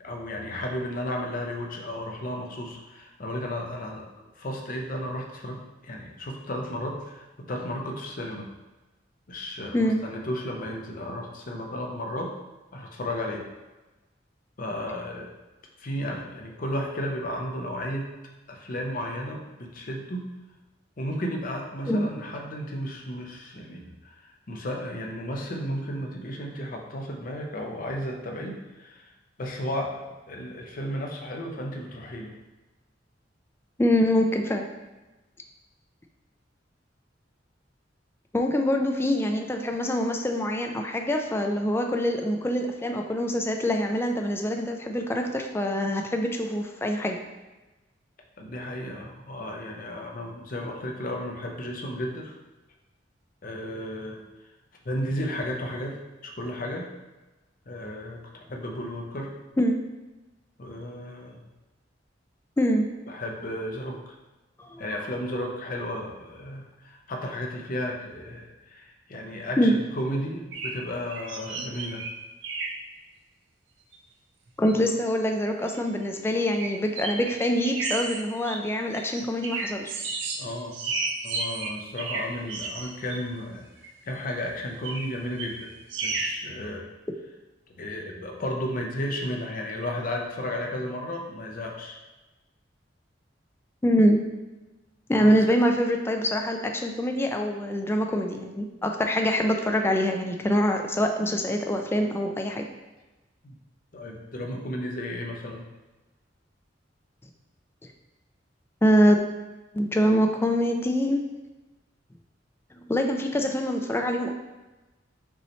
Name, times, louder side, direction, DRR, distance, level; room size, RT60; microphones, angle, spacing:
voice 1, 0.0-4.1 4.4-8.5 9.3-12.3 12.7-13.5 14.6-15.3 15.8-18.1 18.5-20.3 21.0-29.1 29.4-32.3 48.4-52.4 53.4-54.2 54.8-56.9 57.7-59.3 60.6-61.4 63.1-64.1 64.8-72.0 80.4-80.8 81.2-83.7 84.0-85.7 86.0-86.8 87.8-92.0 95.2-95.3 103.4-103.5 103.9-105.6, left 1 dB, 45° left, 0 dB, 0.7 m, -33 dB
voice 2, 33.8-34.6 38.3-47.2 59.6-59.8 62.6-62.9 64.6-64.8 69.6-69.8 74.6-79.9 93.8-94.2 95.1-102.7 108.8-109.2 109.7-111.2 112.9-114.3, equal, 15° left, 3 dB, 0.3 m, -24 dB
sound 1, 70.5-70.8 71.1-72.1 72.4-72.7 73.9-74.0 74.5-74.7 75.7-75.8 76.5-76.7 77.0-80.4 80.7-83.2 83.8-83.9 84.8-85.1 85.4-86.4, right 3 dB, 80° right, 0.6 m, -32 dB
5.4 x 3.0 x 3.1 m, 1.1 s
head